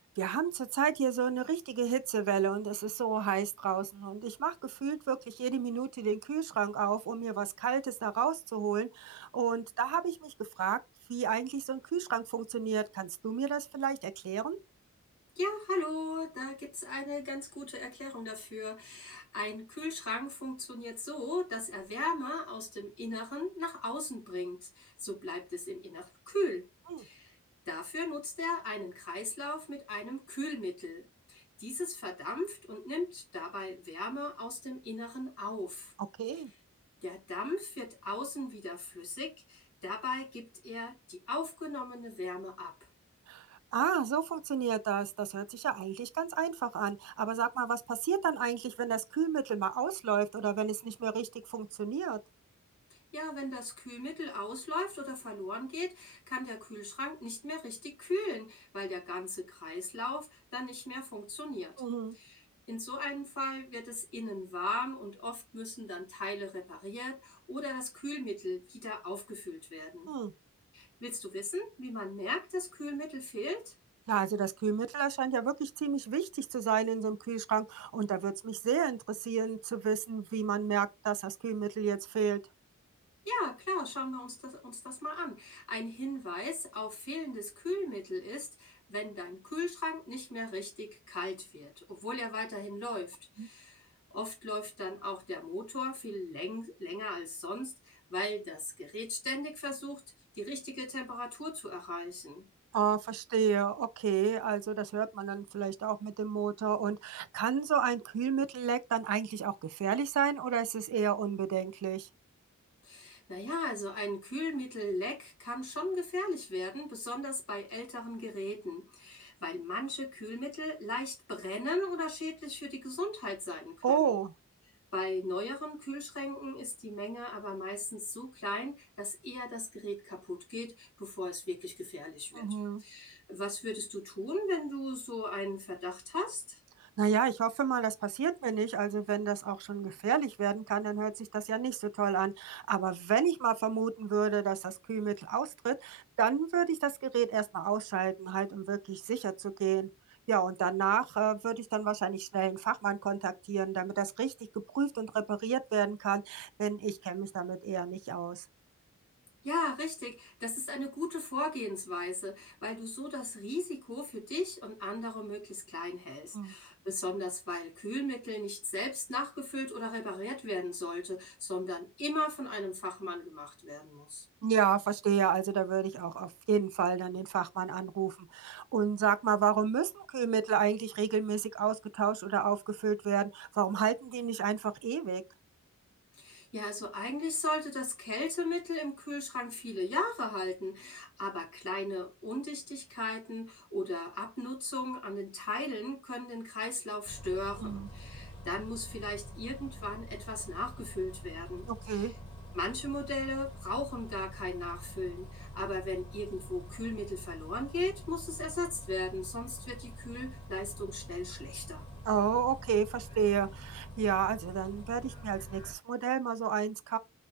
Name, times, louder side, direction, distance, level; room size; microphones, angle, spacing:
voice 1, 0.2-10.8 11.1-14.6 26.9-27.1 36.2-36.5 43.3-43.4 43.7-52.2 61.8-62.2 70.1-70.3 74.1-82.4 93.4-93.5 102.7-112.1 123.8-124.3 132.3-132.8 137.0-149.9 150.3-154.3 154.7-158.4 166.3-166.5 174.4-185.2 197.6-197.9 201.7-202.1 212.1-217.0, right 8 dB, 80° right, 0.3 m, -31 dB
voice 2, 15.4-26.7 27.0-27.3 27.7-35.9 37.0-42.7 53.1-61.7 62.2-62.4 62.7-70.1 70.7-73.7 83.2-93.8 94.1-100.0 100.4-102.5 112.9-124.2 124.9-132.4 132.8-136.6 159.4-174.2 186.2-202.1 202.5-211.8, left 1 dB, 80° left, 1.3 m, -37 dB
Bus, 197.1-215.7, equal, 25° left, 0.6 m, -46 dB
3.0 x 2.2 x 2.5 m
head